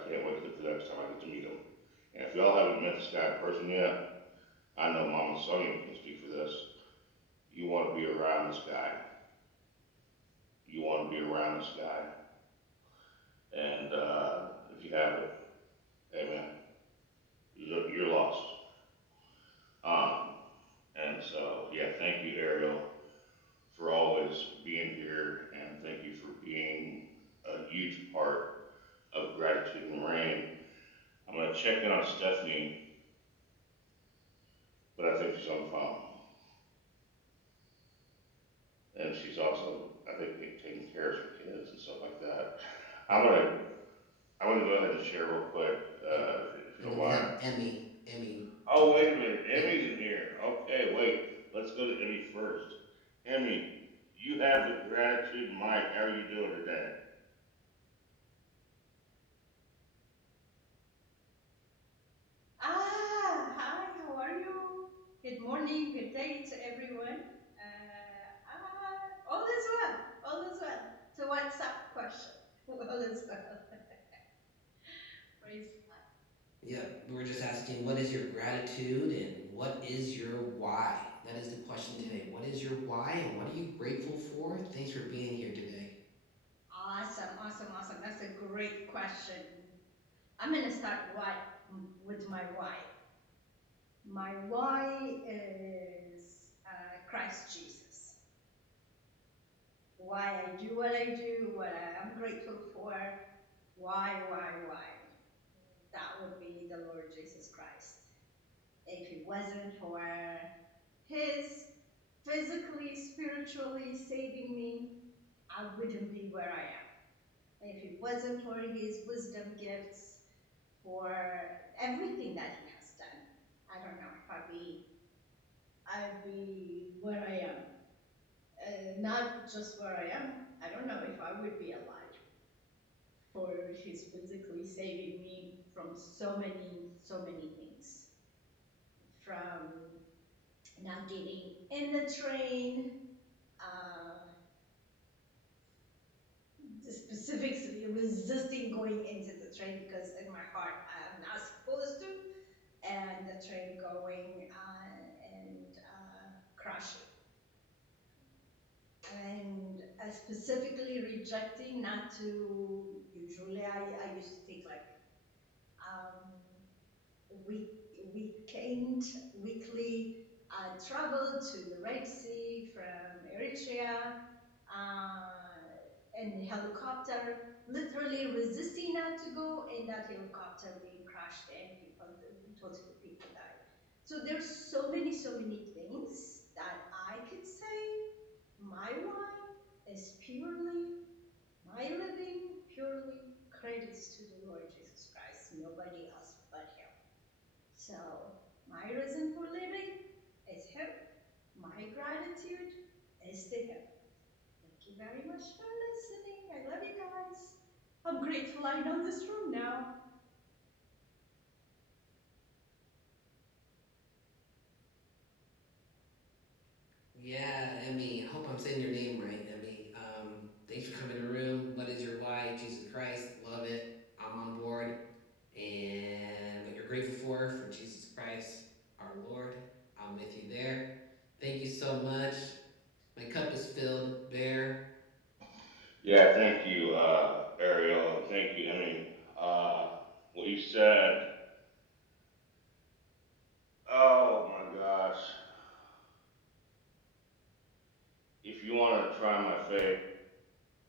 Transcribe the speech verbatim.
I can't wait to get to that time I get to meet him. And if y'all haven't met this guy in person yet, I know Mama Sonia can speak for this. You want to be around this guy. You want to be around this guy. And uh, if you haven't, hey man, you're, you're lost. Um, and so, yeah, thank you, Ariel, for always being here, and thank you for being a huge part of Gratitude and Rain. I'm going to check in on Stephanie, but I think she's on the phone. And she's also, I think, taking care of her kids and stuff like that. I'm going to I'm gonna go ahead and share real quick, uh, if you don't mind. Emmy, Emmy. Oh, wait a minute, Emmy's in here. Okay, wait, let's go to Emmy first. Emmy, you have the gratitude mic. How are you doing today? Ah, hi, how are you? Good morning, good day to everyone. Uh, uh, all is well, all is well. So what's up question? All is well. Praise God. Yeah, we were just asking, what is your gratitude and what is your why? That is the question today. What is your why and what are you grateful for? Thanks for being here today. Awesome, awesome, awesome. That's a great question. I'm going to start why, with my why. My why is uh, Christ Jesus. Why I do what I do, what I'm grateful for. Why, why, why? That would be the Lord Jesus Christ. If it wasn't for His physically, spiritually saving me, I wouldn't be where I am. If it wasn't for His wisdom gifts, for everything that He has done, I don't know if I'd be, I'd be where I am. Uh, not just where I am, I don't know if I would be alive. For His physically saving me from so many, so many things. From not getting in the train, uh, the specifics resisting going into the train because in my heart I'm not supposed to, and the train going uh, and uh, crashing. And uh, specifically rejecting not to, usually I, I used to take like um, week, weekend, weekly uh, travel to the Red Sea from Eritrea uh, in helicopter, literally resisting not to go, and that helicopter being crashed and people, totally people died. So there's so many, so many things that I could say. My why is purely, my living purely credits to the Lord Jesus Christ, nobody else but Him. So my reason for living is Him. My gratitude is to Him. Thank you very much for listening. I love you guys. I'm grateful I know this room now. Yeah, Emmy, I hope I'm saying your name right, Emmy. Um, thanks for coming to the room. What is your why? Jesus Christ, love it. I'm on board. And what you're grateful for, for Jesus Christ, our Lord, I'm with you there. Thank you so much. My cup is filled, Bear. Yeah, thank you, uh, Ariel. Thank you, Emmy. Uh, what you said, oh my gosh. If you want to try my faith,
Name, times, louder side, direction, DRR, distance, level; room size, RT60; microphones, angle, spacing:
voice 1, 0.0-1.6 2.1-4.0 4.8-6.6 7.5-9.1 10.7-12.1 13.5-15.3 16.1-16.5 17.6-18.5 19.8-20.3 20.9-22.8 23.8-27.0 27.4-28.4 29.1-30.4 30.7-30.8 31.3-32.7 35.0-36.2 38.9-43.6 44.4-47.3 48.7-51.2 51.5-52.7 53.2-53.7 54.2-56.9 235.4-240.0 240.3-241.2 243.9-245.9 248.4-249.9, right 2 dB, 35° right, 0 dB, 0.4 m, -32 dB
voice 2, 46.8-48.4 48.8-48.9 49.5-49.6 76.6-85.9 217.1-220.4 220.7-223.8 224.2-224.9 225.5-228.6 229.0-229.6 230.0-230.8 231.4-232.5 233.2-234.8, left 1 dB, 55° left, -2 dB, 0.7 m, -39 dB
voice 3, 62.6-64.7 65.2-67.2 67.6-69.9 70.2-70.8 71.1-72.3 72.7-73.6 74.8-75.6 75.9-76.0 81.9-82.3 86.7-89.7 90.4-91.4 91.6-92.9 94.0-96.2 96.6-98.1 100.0-103.1 103.8-105.1 105.7-107.9 108.9-110.5 111.1-111.5 112.2-114.9 115.5-116.8 117.6-120.0 120.8-123.2 123.7-124.8 125.9-127.6 128.6-132.1 133.3-138.0 139.2-140.0 140.8-142.9 143.6-144.3 146.6-152.2 152.8-157.0 159.0-164.8 165.8-166.6 167.3-167.6 167.9-170.1 170.5-174.1 174.7-177.3 177.7-181.7 182.0-182.9 183.2-183.6 184.1-188.0 188.6-189.5 189.9-191.0 191.6-196.2 196.5-196.9 197.7-198.3 198.6-199.9 200.5-200.9 201.5-202.7 203.2-203.8 204.9-207.4 208.0-209.9, equal, 20° right, -9 dB, 0.8 m, -41 dB
2.5 x 2.1 x 2.7 m, 0.93 s
head